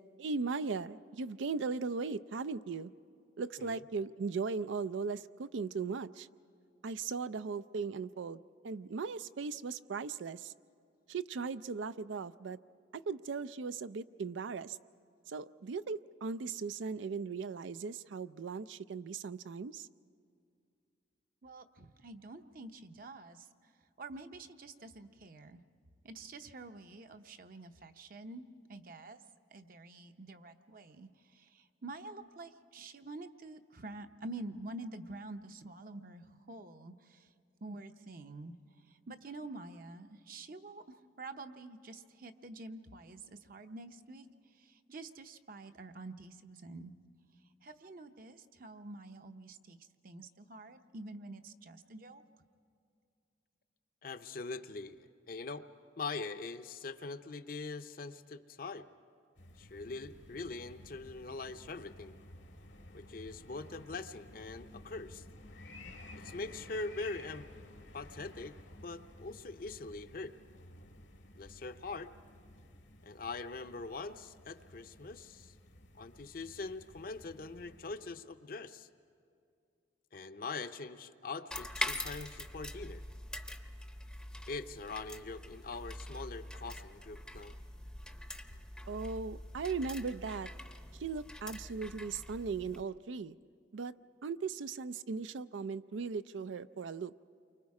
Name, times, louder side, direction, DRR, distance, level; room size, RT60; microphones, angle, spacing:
voice 1, 0.2-2.9 3.4-6.3 6.8-10.5 11.1-12.6 12.9-14.8 15.3-19.9 88.9-90.5 91.0-93.4 93.7-93.9 94.2-97.1, right 4 dB, 80° right, 14 dB, 0.4 m, -38 dB
voice 2, 21.4-23.7 24.0-25.6 26.0-29.2 29.5-37.3 37.6-38.5 38.9-44.3 44.5-46.9 47.6-49.8 50.0-52.2, right 2 dB, 45° right, 7 dB, 0.8 m, -48 dB
voice 3, 54.0-55.7 56.0-58.9 59.6-62.2 62.9-65.2 66.2-67.5 67.9-68.5 68.8-70.3 71.4-72.1 73.0-75.5 75.9-78.9 80.1-83.0 84.5-87.5, left 3 dB, 50° left, 9 dB, 0.7 m, -43 dB
sound 1, 59.4-78.5, left 1 dB, 90° left, 1.9 m, -54 dB
swaying spring, 81.5-92.8, left 1 dB, 5° left, 0.7 m, -44 dB
29.0 x 24.0 x 4.8 m, 2.4 s
head